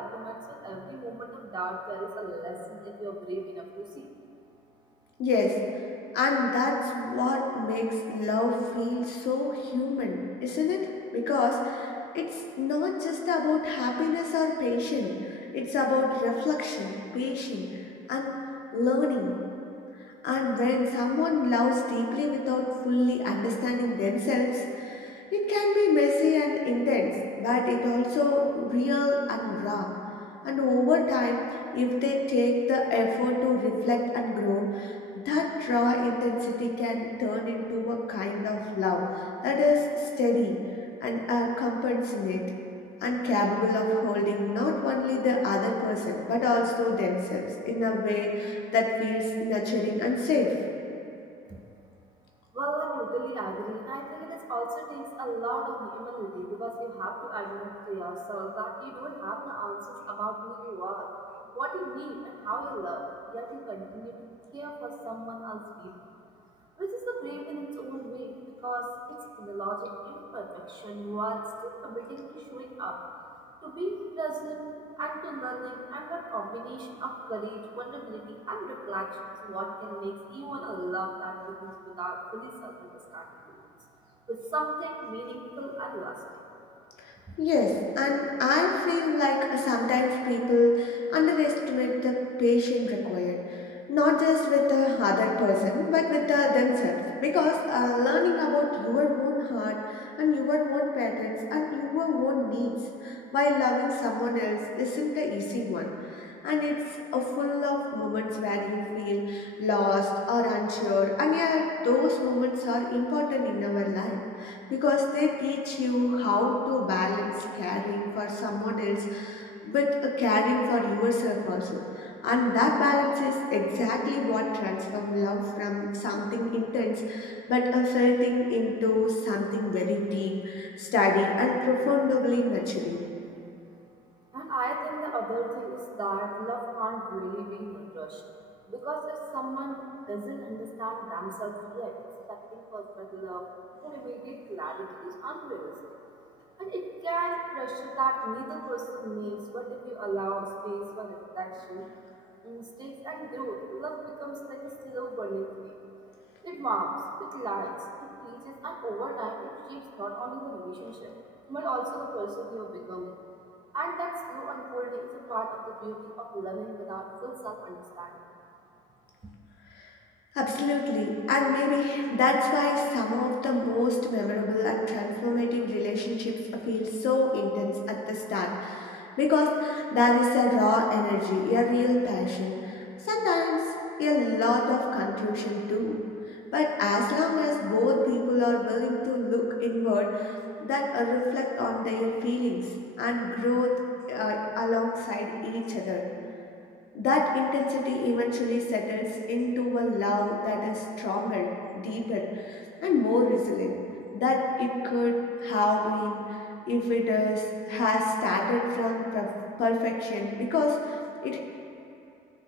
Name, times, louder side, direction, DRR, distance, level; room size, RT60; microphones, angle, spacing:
voice 1, 0.0-4.1 51.5-51.6 52.5-61.1 61.5-64.2 64.5-65.9 66.8-73.0 73.6-83.7 84.3-86.2 87.3-87.4 134.3-138.2 138.7-142.0 142.3-143.5 143.8-145.8 146.6-151.9 152.4-155.7 156.4-161.2 161.5-163.1 163.7-168.2 169.2-169.3, right 2 dB, 25° right, -1 dB, 1.4 m, -35 dB
voice 2, 5.2-5.6 6.1-18.3 18.7-19.3 20.2-27.1 27.4-29.9 30.4-35.0 35.2-40.6 41.0-42.4 43.0-50.5 87.0-87.1 87.4-102.7 103.0-106.8 107.1-133.0 169.7-169.9 170.3-183.6 184.0-186.0 186.3-192.7 193.0-193.8 194.1-196.0 196.9-203.8 204.1-209.3 209.6-211.4, left 3 dB, 75° left, 1 dB, 1.0 m, -26 dB
14.5 x 6.4 x 2.3 m, 2.8 s
supercardioid pair, 70°, 17 cm